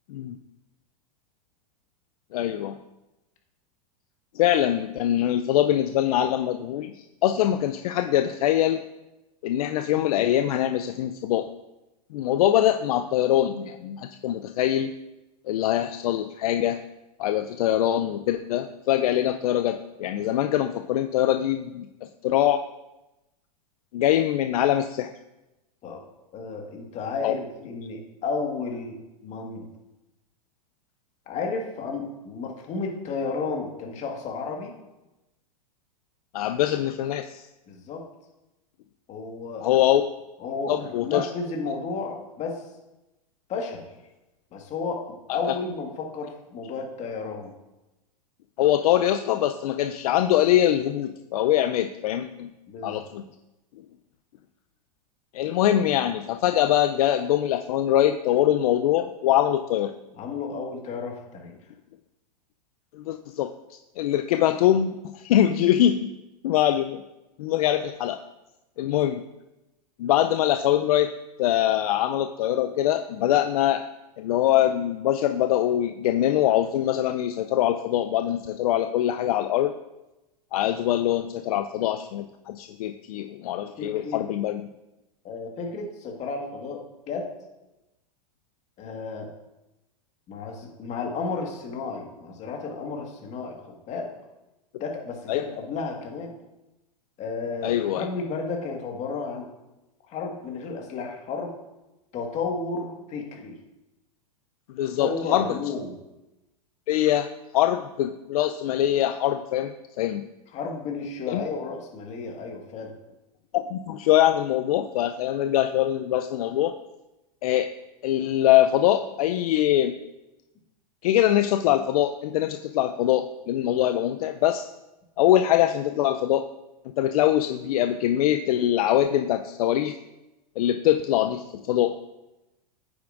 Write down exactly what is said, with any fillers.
إمم. أيوه. فعلًا كان الفضاء بالنسبة لنا عالم مجهول، أصلًا ما كانش في حد يتخيّل إن إحنا في يوم من الأيام هنعمل سفينة فضاء، الموضوع بدأ مع الطيران، يعني ما حدش كان متخيّل اللي هيحصل حاجة وهيبقى في طيران وكده، فجأة لقينا الطيارة جات، يعني زمان كانوا مفكّرين الطيارة دي اختراع جاي من عالم السحر. آه، آآ أنت عارف آه. إن أول من عارف عن مفهوم الطيران كان شخص عربي؟ عباس بن فرناس. بالضبط، هو هو أهو هو طَب وطَشّ. نفّذ الموضوع بس فشل، بس هو أ أ أول من فكّر في موضوع الطيران. هو طار يا اسطى بس ما كانش عنده آلية للهبوط، فوقع مات فاهم، على بالضبط. طول. المهم يعني، ففجأة بقى جا جُم الأخوان رايت طوّروا الموضوع وعملوا الطيارة. عملوا أول طيارة في التاريخ. بالضبط، اللي ركبها توم وجيري ما علينا، المهم يعني في الحلقة، المهم بعد ما الأخوين رايت عملوا الطيارة وكده، بدأنا اللي هو البشر بدأوا يتجننوا وعاوزين مثلًا يسيطروا على الفضاء، بعد ما سيطروا على كل حاجة على الأرض، عايزوا بقى اللي هو نسيطر على الفضاء عشان ما حدش ييجي وما أعرفش إيه فكرة والحرب الباردة. آآ فكرة السيطرة على الفضاء جات آآ مع ز مع القمر الصناعي، مع زراعة القمر الصناعي خُد بالك، جات بس جات أيوه. قبلها كمان. آآ أيوه، الحرب أيوه. الباردة كانت عبارة عن حرب من غير أسلحة، حرب تطوّر فكري. بالضبط، تطوّر حرب علوم. اقتصادية، حرب رأسمالية، حرب فاهم، فاهمني. حرب بين الشيوعية والرأسمالية، أيوه فعلًا. نخرج شوية عن الموضوع، فخلّينا نرجع شوية لرأس الموضوع، آآ الفضاء أي كده، كده أنا نِفْسي أطلع الفضاء، أنت نِفْسك تطلع الفضاء، لإن الموضوع هيبقى ممتع، بس أول حاجة عشان تطلع الفضاء، أنت بتلوث البيئة بكمية العوادم بتاعة الصواريخ اللي بتطلع دي في الفضاء.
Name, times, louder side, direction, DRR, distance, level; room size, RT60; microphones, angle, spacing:
voice 1, 2.3-2.8 4.3-8.8 9.4-11.5 12.1-14.9 15.5-16.8 17.2-21.9 22.2-22.6 23.9-25.1 27.2-27.3 36.3-37.4 39.6-40.0 40.7-41.3 48.6-52.5 52.8-53.2 55.3-59.9 62.9-63.5 64.0-66.1 66.4-67.0 67.4-68.2 68.8-69.2 70.0-71.1 71.4-73.8 74.2-79.7 80.5-84.6 95.3-95.4 97.6-98.0 104.7-105.6 106.9-107.3 107.5-110.2 111.3-111.4 113.5-116.8 117.4-117.7 118.0-119.9 121.0-124.7 125.2-126.4 127.0-129.9 130.6-131.9, left 12 dB, 65° left, 7 dB, 0.5 m, -23 dB
voice 2, 26.3-29.7 31.3-34.7 37.7-38.0 39.1-39.7 40.4-42.7 43.5-43.9 44.5-47.5 52.7-53.0 60.1-61.5 83.8-84.2 85.2-87.3 88.8-89.3 90.3-94.1 94.8-96.3 97.2-99.5 100.1-101.5 102.1-103.6 104.9-106.0 110.5-112.9, left 4 dB, 35° left, 2 dB, 1.7 m, -32 dB
9.4 x 7.1 x 2.5 m, 0.98 s
hypercardioid pair, 110°, 20 cm